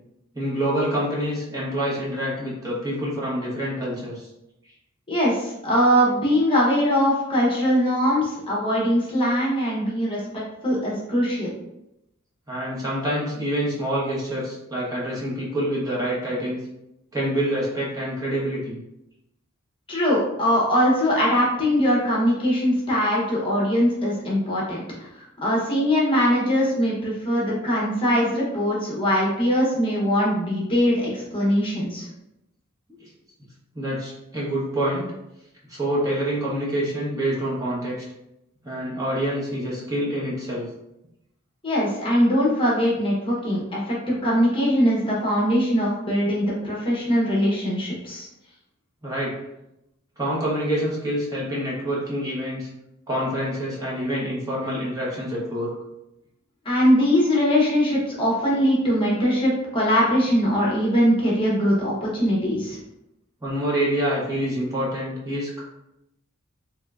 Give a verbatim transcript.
In global companies, employees interact with the people from different cultures. Yes, uh, being aware of cultural norms, avoiding slang, and being respectful is crucial. And sometimes even small gestures like addressing people with the right titles can build respect and credibility. True. Uh, also, adapting your communication style to audience is important. Uh, senior managers may prefer the concise reports, while peers may want detailed explanations. That's a good point. So, tailoring communication based on context and audience is a skill in itself. Yes, and don't forget networking. Effective communication is the foundation of building the professional relationships. Right. Strong communication skills help in networking events, conferences, and even informal interactions at work. And these relationships often lead to mentorship, collaboration, or even career growth opportunities. One more area I feel is important is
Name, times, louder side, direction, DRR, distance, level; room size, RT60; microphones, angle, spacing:
voice 1, 0.3-4.3 12.5-16.6 17.1-18.8 33.0-33.1 33.7-35.1 35.7-38.0 38.6-40.7 49.0-49.3 50.2-52.7 53.1-55.7 63.4-65.6, equal, 15° right, -6 dB, 0.9 m, -26 dB
voice 2, 5.1-10.2 10.6-11.5 19.9-24.8 25.1-32.1 41.6-48.3 56.6-62.8, equal, 25° left, -5 dB, 0.8 m, -21 dB
3.5 x 3.2 x 2.3 m, 0.88 s
head